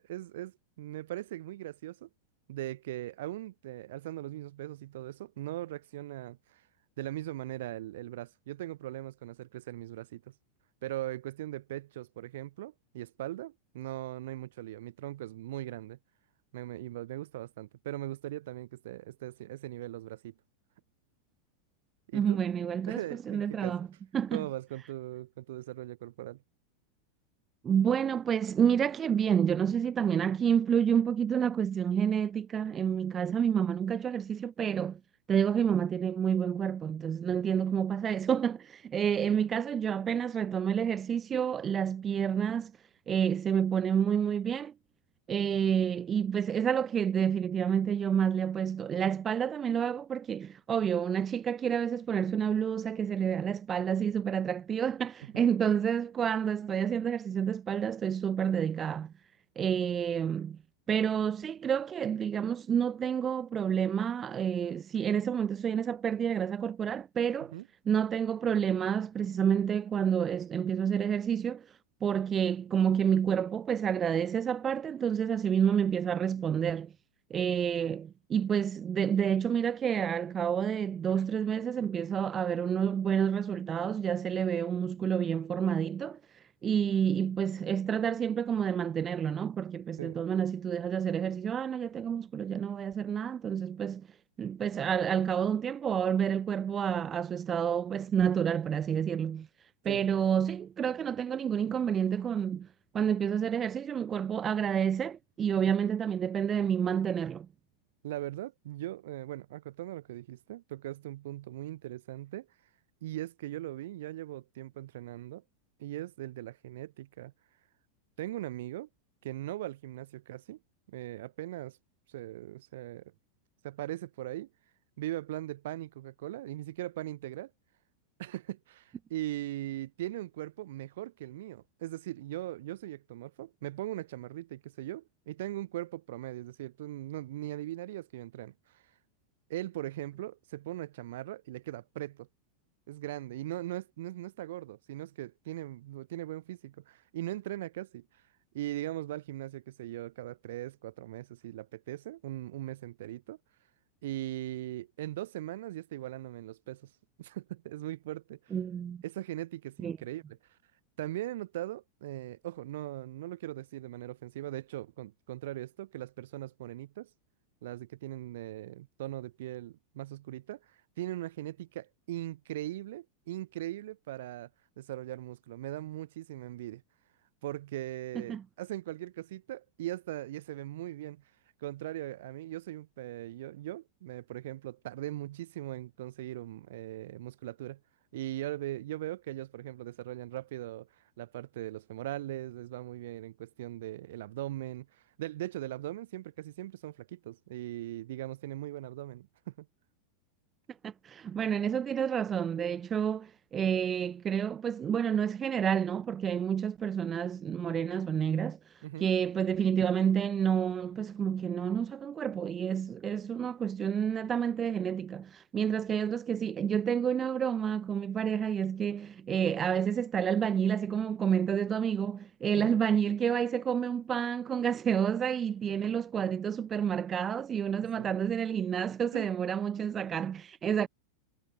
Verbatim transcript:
es, es, me parece muy gracioso de que aún eh, alzando los mismos pesos y todo eso, no reacciona de la misma manera el, el brazo. Yo tengo problemas con hacer crecer mis bracitos, pero en cuestión de pechos, por ejemplo, y espalda, no, no hay mucho lío. Mi tronco es muy grande me, me- y me me gusta bastante, pero me gustaría también que esté, esté ese ese nivel los bracitos. ¿Y tú? Bueno, igual todo es cuestión ¿En de qué caso? trabajo. ¿Cómo vas con tu, con tu desarrollo corporal? Bueno, pues mira que bien, yo no sé si también aquí influye un poquito la cuestión genética. En mi casa mi mamá nunca ha hecho ejercicio, pero te digo que mi mamá tiene muy buen cuerpo, entonces no entiendo cómo pasa eso. Eh, en mi caso yo apenas retomo el ejercicio, las piernas eh, se me ponen muy, muy bien. Eh, y pues es a lo que definitivamente yo más le apuesto. La espalda también lo hago porque, obvio, una chica quiere a veces ponerse una blusa que se le vea la espalda así súper atractiva. Entonces, cuando estoy haciendo ejercicios de espalda, estoy súper dedicada. Eh, pero sí, creo que, digamos, no tengo problema. Eh, sí, en ese momento estoy en esa pérdida de grasa corporal, pero Ujú. no tengo problemas precisamente cuando es- empiezo a hacer ejercicio, porque como que mi cuerpo pues agradece esa parte, entonces así mismo me empieza a responder. Eh, y pues de, de hecho, mira que al cabo de dos, tres meses empiezo a ver unos buenos resultados, ya se le ve un músculo bien formadito y, y pues es tratar siempre como de mantenerlo, ¿no? Porque pues de Sí. todas maneras si tú dejas de hacer ejercicio, ah, no, ya tengo músculo, ya no voy a hacer nada, entonces pues, pues al, al cabo de un tiempo va a volver el cuerpo a, a su estado pues natural, por así decirlo. Sí. Pero sí, creo que no tengo ningún inconveniente con cuando empiezo a hacer ejercicio, mi cuerpo agradece y obviamente también depende de mí mantenerlo. La verdad, yo, eh, bueno, acotando lo que dijiste, tocaste un punto muy interesante y es que yo lo vi, ya llevo tiempo entrenando y es el de la genética. Tengo un amigo que no va al gimnasio casi, eh, apenas se, se, se aparece por ahí, vive a plan de pan y Coca-Cola y ni siquiera pan integral. Y tiene un cuerpo mejor que el mío. Es decir, yo, yo soy ectomorfo, me pongo una chamarrita y qué sé yo, y tengo un cuerpo promedio. Es decir, tú no- ni adivinarías que yo entreno. Él, por ejemplo, se pone una chamarra y le queda preto. Es grande y no, no, es, no, es- no está gordo, sino es que tiene, tiene buen físico y no entrena casi. Y digamos, va al gimnasio, qué sé yo, cada tres, cuatro meses si le apetece, un, un mes enterito. Y en dos semanas ya está igualándome en los pesos. Es muy fuerte. Mm, Esa genética es sí. increíble. También he notado, eh, ojo, no, no lo quiero decir de manera ofensiva, de hecho, con- contrario a esto, que las personas morenitas, las de que tienen eh, tono de piel más oscurita, tienen una genética increíble, increíble para desarrollar músculo. Me da muchísima envidia, porque hacen cualquier cosita y hasta ya se ven muy bien. Contrario a mí, yo soy un, pe- yo, yo eh, por ejemplo, tardé muchísimo en conseguir un, eh, musculatura. Y yo, ve- yo veo que ellos, por ejemplo, desarrollan rápido la parte de los femorales, les va muy bien en cuestión del abdomen. Del- De, hecho, del abdomen siempre, casi siempre son flaquitos y, digamos, tienen muy buen abdomen. Bueno, en eso tienes razón. De hecho, eh, creo, pues, bueno, no es general, ¿no? Porque hay muchas personas morenas o negras Ujú. que, pues, definitivamente no, pues, como que no nos sacan cuerpo y es, es una cuestión netamente de genética. Mientras que hay otros que sí. Yo tengo una broma con mi pareja y es que eh, a veces está el albañil, así como comentas de tu amigo, el Sí. albañil que va y se come un pan con gaseosa y tiene los cuadritos súper marcados y uno se Sí. matándose en el gimnasio se demora mucho en sacar.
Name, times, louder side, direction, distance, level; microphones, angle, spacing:
voice 1, 0.0-2.1 2.5-6.6 7.0-10.3 10.8-16.0 16.5-20.3 22.1-22.4 22.9-23.8 24.3-26.4 55.3-55.5 67.5-67.7 90.0-90.2 99.9-100.1 105.7-105.8 108.0-112.5 113.0-115.4 115.8-117.3 118.2-118.9 119.2-120.6 120.9-121.8 122.1-123.1 123.6-124.5 125.0-127.5 128.2-138.5 139.5-142.3 142.9-148.0 148.5-153.4 154.0-156.9 157.2-158.5 159.0-160.4 161.0-167.1 167.6-170.6 171.0-174.5 174.8-176.8 177.4-181.2 181.6-187.8 188.1-190.9 191.2-194.9 195.2-199.7 208.8-209.1 222.6-222.8 227.8-228.1 229.1-229.3, right 15 dB, 55° right, 0.9 m, -39 dB
voice 2, 22.1-23.0 23.3-23.9 24.1-24.5 27.6-35.0 35.3-42.7 43.1-44.7 45.3-59.1 59.6-60.6 60.9-67.5 67.9-71.7 72.0-76.9 77.3-86.2 86.6-94.1 94.4-99.5 99.8-102.7 102.9-107.5 158.5-159.0 159.8-160.0 178.1-178.4 200.8-208.6 209.0-230.9, right 8 dB, 25° right, 0.5 m, -29 dB
figure-of-eight pair, 90°, 0 cm